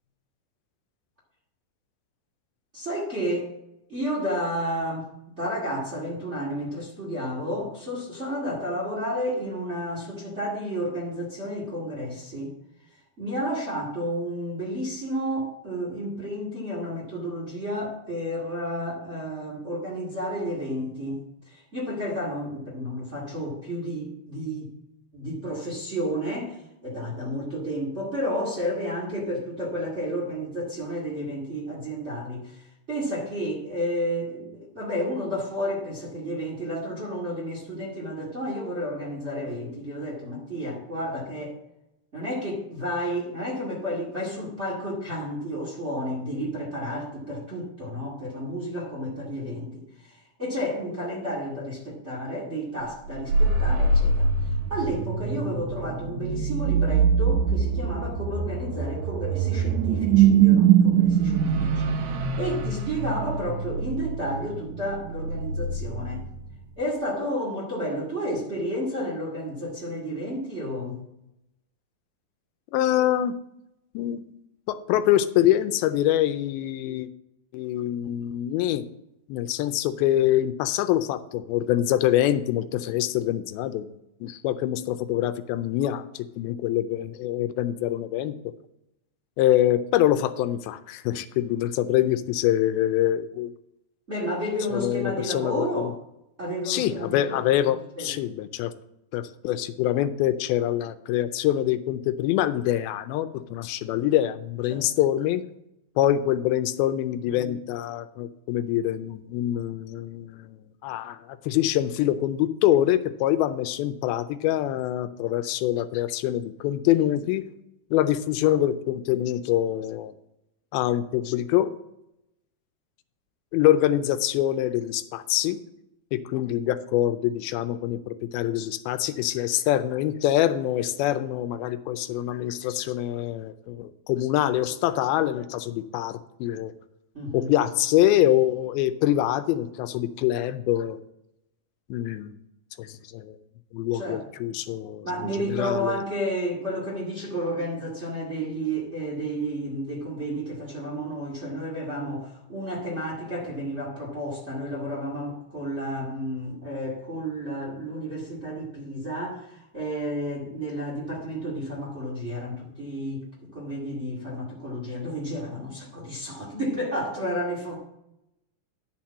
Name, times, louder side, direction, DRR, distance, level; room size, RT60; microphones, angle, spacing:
voice 1, 2.7-3.5 3.9-5.1 5.4-12.5 13.2-24.7 25.1-41.6 42.1-54.3 54.7-66.3 66.8-71.0 94.1-95.9 96.4-98.2 104.7-104.8 137.1-137.5 143.9-144.2 145.0-167.7, equal, 25° right, -4 dB, 1.7 m, -31 dB
sound 1, 53.1-66.5, right 6 dB, 75° right, 1.7 m, -23 dB
voice 2, 72.7-73.4 73.9-74.2 74.7-77.1 77.5-78.8 79.3-83.9 84.2-88.4 89.4-93.5 94.7-95.9 96.7-98.7 99.1-105.4 106.0-117.4 117.9-120.1 120.7-121.7 123.5-125.6 126.1-136.7 137.3-141.0 141.9-142.3 142.8-143.4 143.7-146.0, left 12 dB, 85° left, 11 dB, 2.4 m, -25 dB
10.5 x 4.4 x 7.3 m, 0.85 s
omnidirectional pair, 4.3 m